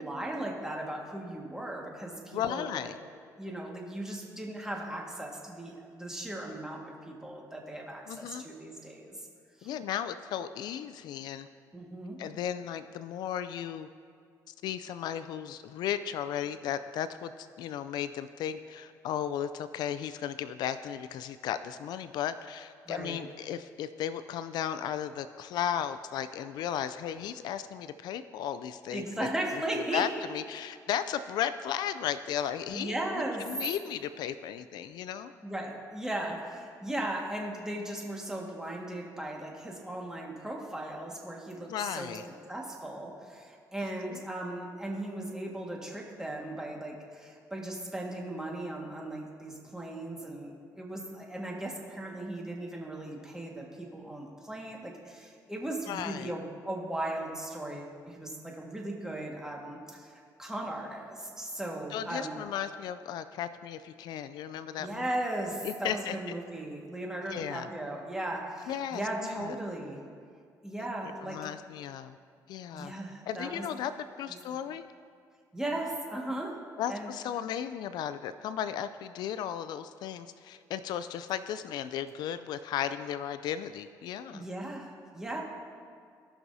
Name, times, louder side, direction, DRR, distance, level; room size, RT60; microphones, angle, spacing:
voice 1, 0.0-2.9 3.4-9.3 9.6-9.7 11.7-12.2 22.8-23.2 28.9-30.1 32.7-33.5 35.4-42.2 42.5-60.1 60.4-62.4 64.8-70.0 70.6-71.4 72.7-73.7 75.5-76.6 76.9-77.1 84.3-85.4, right 1 dB, 5° right, -1 dB, 1.7 m, -37 dB
voice 2, 2.3-3.0 8.1-8.4 9.6-11.5 12.2-13.9 14.5-29.0 29.7-32.9 33.5-35.3 41.7-42.2 43.8-44.2 55.9-56.3 61.9-65.1 65.6-66.2 67.3-67.7 68.7-69.5 71.0-72.2 72.5-72.9 73.3-73.9 74.2-74.8 76.8-84.5, left 9 dB, 75° left, 12 dB, 0.3 m, -35 dB
17.0 x 6.1 x 2.7 m, 2.2 s
cardioid pair, 85°, 7 cm